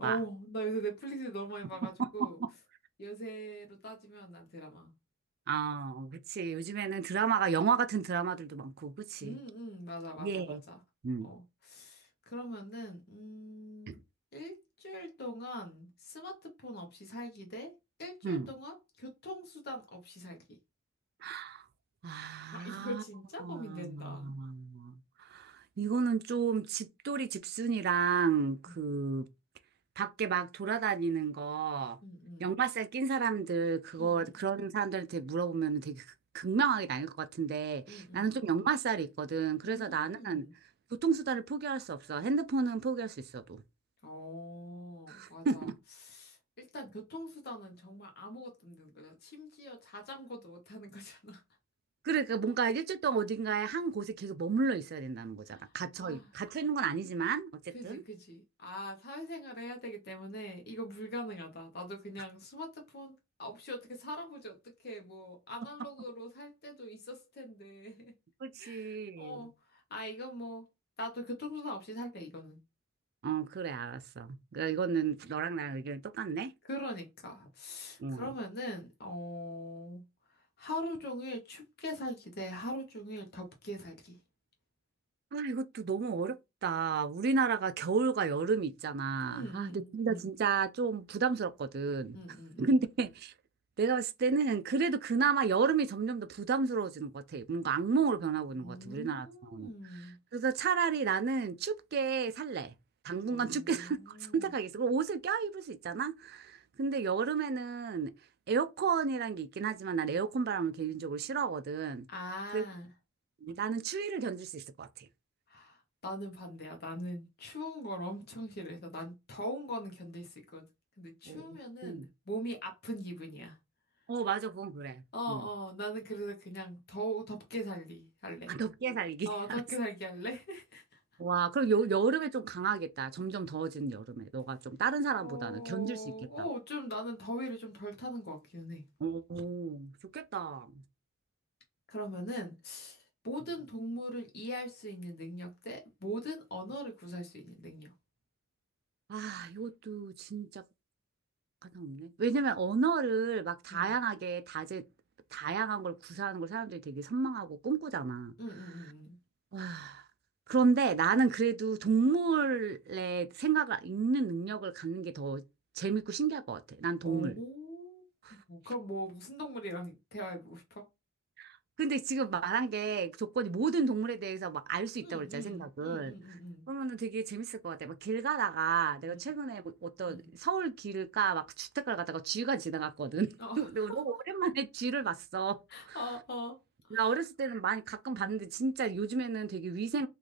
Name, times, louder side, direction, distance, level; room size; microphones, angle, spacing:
voice 1, 0.0-2.4 3.0-4.9 9.2-10.6 11.2-14.0 14.3-17.7 18.0-20.6 22.5-24.3 28.7-28.8 32.0-32.5 34.0-34.3 37.9-38.3 39.6-40.5 44.0-45.7 46.0-51.4 55.5-56.3 57.7-68.1 68.6-70.7 71.0-72.6 76.7-80.0 80.3-84.2 89.2-90.3 92.1-92.7 98.6-100.2 103.3-104.5 112.1-112.9 115.5-120.7 121.0-123.6 125.1-128.5 129.3-131.2 135.2-138.8 141.9-147.9 153.7-153.9 158.4-159.2 167.0-170.9 175.0-176.7 179.1-179.2 180.1-180.3 183.4-183.7 185.7-186.6 186.9-187.2, equal, 50° left, 0.8 m, -42 dB
voice 2, 2.0-2.5 5.5-9.4 10.2-10.6 11.0-11.3 13.9-14.0 18.2-18.5 21.2-21.6 22.0-23.0 23.4-24.9 25.2-29.2 30.0-32.0 32.4-36.1 36.3-40.5 40.9-43.6 45.1-45.7 52.0-58.0 68.4-69.5 73.2-76.5 78.0-78.2 85.3-92.2 92.6-93.3 93.8-100.0 100.3-102.7 103.0-108.1 108.5-112.1 112.5-112.6 113.4-114.9 121.3-122.1 124.1-125.0 125.3-125.4 128.5-129.6 131.2-136.1 139.0-140.7 149.1-150.6 151.6-154.8 155.3-158.3 159.5-160.0 160.5-165.4 165.8-167.3 168.2-168.4 171.4-176.1 176.7-185.6 185.9-186.0 186.9-190.1, right 5 dB, 50° right, 0.4 m, -32 dB
3.2 x 2.5 x 3.8 m
head